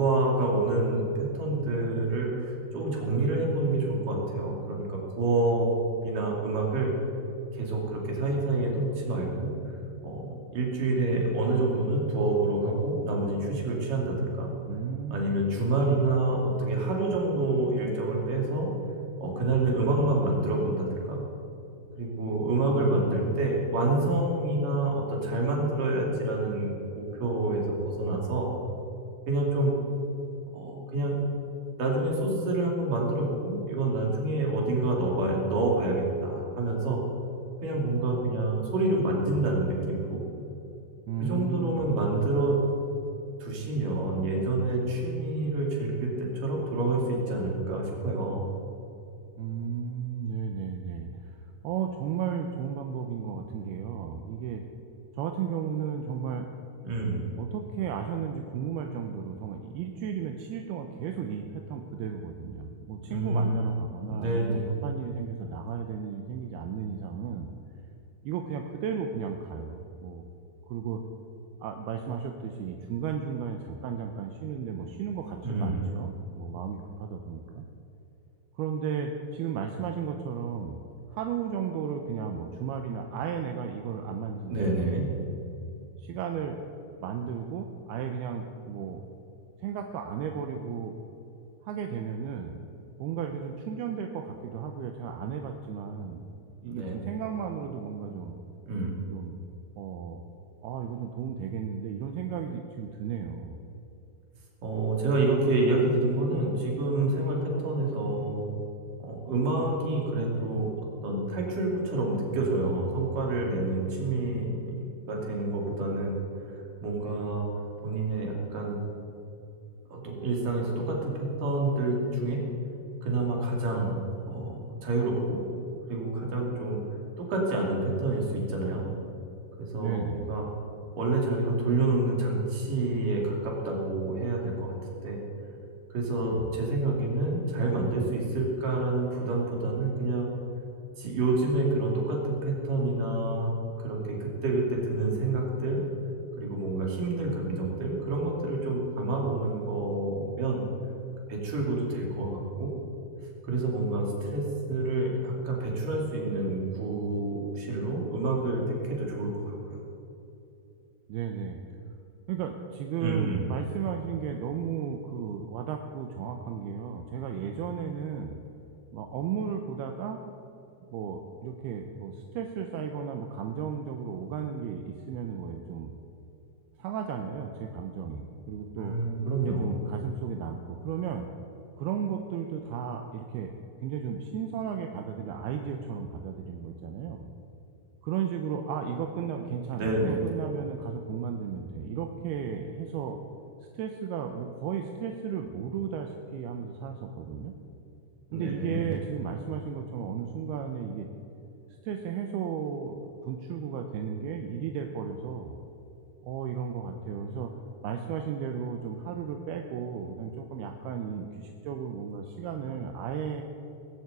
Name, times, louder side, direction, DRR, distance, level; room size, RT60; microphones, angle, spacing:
voice 1, 0.0-5.7 6.0-6.9 7.5-9.5 10.0-14.5 15.1-18.7 19.2-21.2 22.0-28.5 29.3-29.7 30.5-31.2 31.8-37.0 37.6-40.2 41.2-42.6 43.4-48.4 56.8-57.3 63.1-63.7 64.1-64.8 75.4-75.8 84.5-85.1 96.7-97.0 98.6-98.9 104.6-108.5 109.0-116.2 116.8-117.4 117.8-118.8 119.9-122.4 123.0-124.0 124.3-125.4 125.9-126.8 127.2-128.9 129.6-130.5 131.0-134.7 135.0-135.2 135.9-140.3 141.0-143.5 143.8-145.8 146.4-150.6 151.3-152.7 153.5-159.8 163.0-163.5 178.8-179.7 189.7-190.2 198.3-198.9, right 2 dB, 50° right, -1 dB, 4.1 m, -28 dB
voice 2, 14.7-15.4 22.7-23.3 41.1-41.8 49.4-51.4 51.6-54.6 55.1-56.5 57.4-67.5 68.2-70.2 70.7-71.0 71.6-77.6 78.5-80.8 81.1-84.7 85.2-85.4 86.0-86.6 87.0-89.0 89.6-90.9 91.6-92.6 93.0-96.4 96.6-98.4 99.1-99.4 99.8-100.2 100.6-103.6 129.8-130.3 136.3-136.6 161.1-161.6 162.3-168.4 168.9-170.2 170.9-175.9 176.8-179.0 179.4-181.3 181.8-183.5 183.8-187.2 188.0-193.2 193.7-197.5 198.3-201.1 201.8-203.0 203.2-205.6 206.2-207.5 207.8-213.4, right 7 dB, 75° right, 4 dB, 2.5 m, -34 dB
20.5 x 7.9 x 8.3 m, 2.8 s
omnidirectional pair, 5.1 m